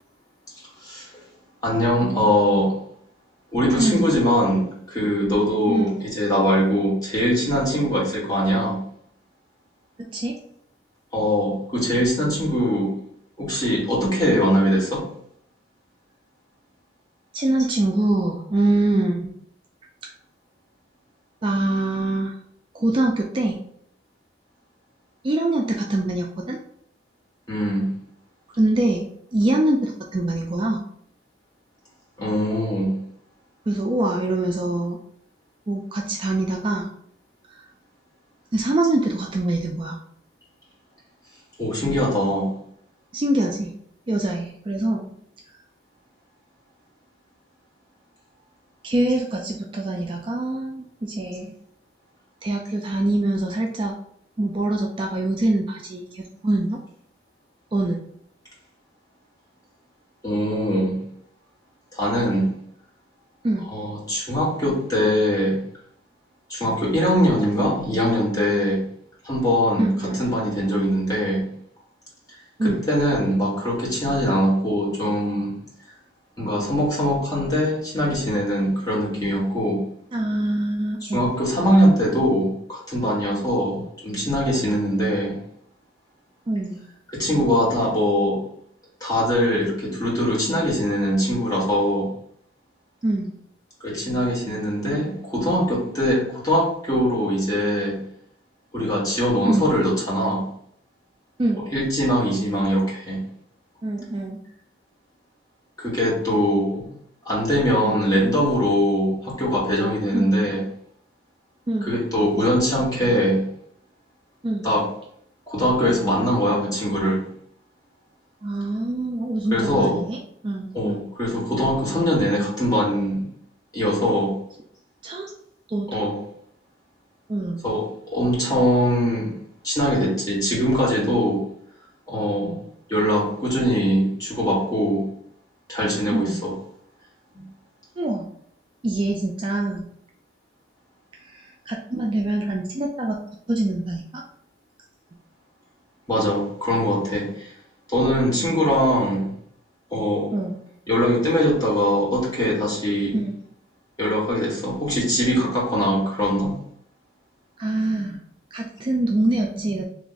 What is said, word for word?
안녕. 어, 우리도 응, 친구지만, 그, 너도 응, 이제 나 말고 제일 친한 친구가 있을 거 아니야? 그치? 어, 그 제일 친한 친구, 혹시 어떻게 만나게 됐어? 친한 친구, 음, 나 고등학교 때 일 학년 때 같은 반이었거든? 음, 근데 이 학년 때도 같은 반인 거야. 어, 그래서 우와 이러면서 뭐 같이 다니다가 삼 학년 때도 같은 반이 된 거야. 오, 신기하다. 신기하지? 여자애. 그래서 걔 같이 붙어 다니다가 이제 대학교 다니면서 살짝 뭐 멀어졌다가 요새는 다시 계속 보는 중? 너는? 오, 나는, 응, 어, 중학교 때, 중학교 일 학년인가? 이 학년 때 한번 응, 같은 반이 된 적이 있는데, 응, 그때는 막 그렇게 친하진 않았고, 좀, 뭔가 서먹서먹한데 친하게 지내는 그런 느낌이었고, 아, 어. 중학교 삼 학년 때도 같은 반이어서 좀 친하게 지냈는데 응. 그 친구가 다 뭐 다들 이렇게 두루두루 친하게 지내는 친구라서 응. 그렇게 친하게 지냈는데 고등학교 때 고등학교로 이제 우리가 지원 응. 원서를 넣잖아. 뭐 응. 일 지망, 이 지망 이렇게. 응. 응. 그게 또 안 되면 랜덤으로 학교가 배정이 응. 되는데 응. 그게 또 우연치 않게 응. 딱 고등학교에서 만난 거야, 그 친구를. 아, 어, 진짜 그래서 우연이네? 응. 어, 응. 그래서 고등학교 삼 년 내내 같은 반이어서, 차? 너도? 어, 응. 그래서 엄청 친하게 됐지. 지금까지도, 어, 연락 꾸준히 주고받고 잘 지내고 응. 있어. 우와. 이게 진짜 같은 반 되면 안 친했다가 붙어지는다니까? 맞아, 그런 것 같아. 너는 친구랑, 어, 응. 연락이 뜸해졌다가 어떻게 다시 응. 연락하게 됐어? 혹시 집이 가깝거나 그렇나? 아, 같은 동네였지.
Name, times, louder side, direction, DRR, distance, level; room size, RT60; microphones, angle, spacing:
voice 1, 1.6-2.8 3.5-8.8 11.1-12.9 13.4-15.1 27.5-27.9 32.2-33.0 41.6-42.5 60.2-61.0 61.9-62.5 63.7-65.6 66.5-68.8 69.2-71.5 72.6-75.5 76.4-79.9 81.0-85.4 87.1-88.4 89.0-92.1 93.8-98.0 98.7-100.5 101.7-103.2 105.8-106.9 107.2-110.6 111.8-113.4 114.6-114.9 115.5-117.2 119.5-120.0 120.7-123.2 123.7-124.4 125.9-126.1 127.6-127.8 128.1-129.3 129.6-131.5 132.1-132.5 132.9-135.1 135.7-136.5 137.3-137.4 146.1-147.5 147.9-149.3 149.9-150.3 150.9-153.2 154.0-156.6, equal, 20° left, -6 dB, 1.4 m, -22 dB
voice 2, 3.7-4.1 5.7-6.1 10.0-10.4 17.3-19.3 21.4-22.4 22.7-23.6 25.2-26.6 28.6-30.8 33.7-35.0 35.7-36.9 37.5-37.6 38.5-40.0 43.1-43.7 44.1-45.1 48.8-51.6 52.4-54.0 54.4-56.8 57.7-58.0 63.4-63.7 69.8-70.2 72.6-72.9 80.1-81.3 83.8-83.9 86.5-86.8 93.0-93.3 99.4-99.7 101.4-101.7 103.8-104.4 107.8-108.0 110.1-110.4 111.7-111.9 114.4-114.7 118.4-121.1 125.0-125.3 125.7-126.1 127.3-127.6 132.4-132.7 136.1-136.4 138.0-138.3 138.8-139.9 141.1-143.2 143.5-144.2 150.3-150.6 153.1-153.4 157.6-158.2 158.5-159.8, right 1 dB, 30° right, 0 dB, 0.3 m, -24 dB
3.4 x 2.4 x 3.9 m, 0.66 s
head